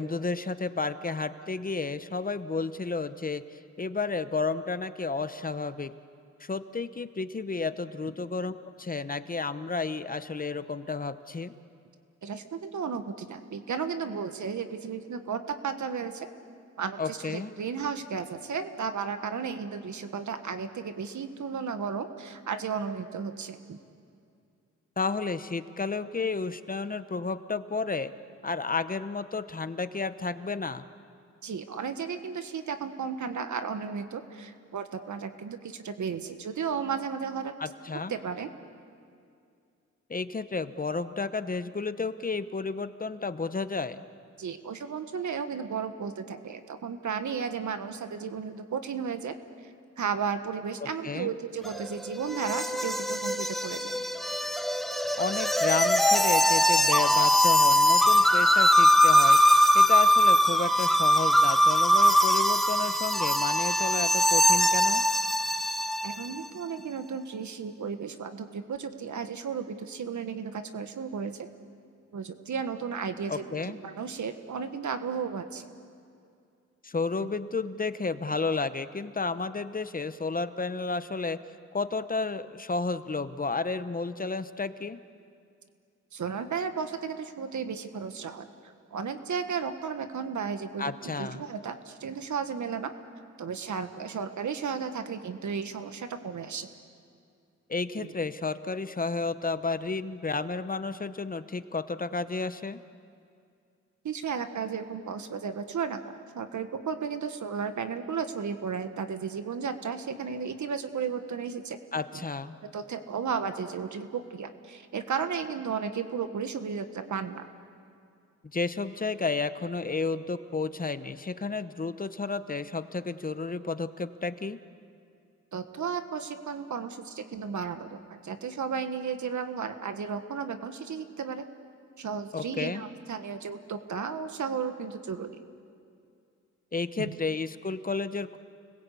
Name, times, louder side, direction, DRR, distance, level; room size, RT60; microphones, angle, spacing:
voice 1, 0.0-3.4 3.8-5.9 6.4-11.5 17.0-17.5 25.0-28.1 28.4-30.9 37.6-38.1 40.1-44.1 50.8-51.4 55.2-65.0 73.3-73.8 76.8-81.4 81.7-85.0 90.8-91.4 97.7-102.8 111.9-112.6 118.4-124.6 132.3-132.8 136.7-138.4, left 4 dB, 30° left, 12 dB, 0.9 m, -32 dB
voice 2, 12.2-16.3 16.8-23.8 31.4-37.5 38.1-38.5 44.4-49.3 50.0-54.0 66.0-71.5 72.1-75.7 77.2-77.3 86.1-88.5 88.9-92.9 93.4-96.7 98.0-98.1 104.0-111.8 112.1-112.2 112.6-117.5 125.5-131.5 132.0-135.3 137.0-137.2, right 6 dB, 85° right, 8 dB, 1.4 m, -34 dB
sound 1, 51.6-66.3, equal, ahead, 0.7 m, -22 dB
30.0 x 21.0 x 8.3 m, 2.4 s
wide cardioid pair, 105°, 29 cm